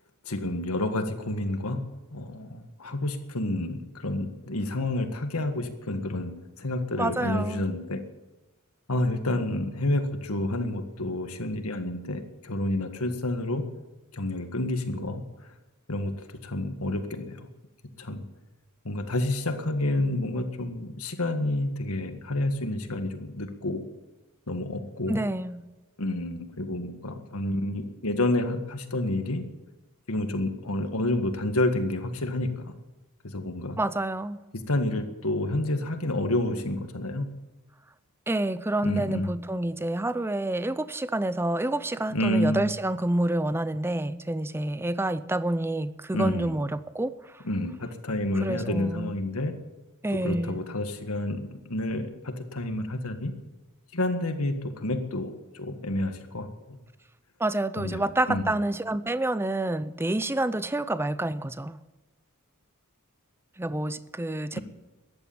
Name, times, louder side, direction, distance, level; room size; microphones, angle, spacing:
voice 1, 0.3-8.0 8.9-13.7 14.1-15.2 15.9-17.5 18.0-18.2 18.9-23.8 24.5-25.2 26.0-29.4 30.1-32.8 33.2-33.8 34.5-37.3 38.8-39.3 42.1-42.7 46.1-46.5 47.5-49.5 50.2-53.3 53.9-56.8 57.8-58.5 64.5-64.6, left 1 dB, 70° left, 1.7 m, -29 dB
voice 2, 7.0-7.7 25.1-25.6 33.8-34.4 38.3-47.4 48.4-49.1 50.0-50.6 57.4-61.8 63.6-64.6, right 1 dB, 10° right, 0.5 m, -28 dB
14.5 x 10.5 x 8.7 m
head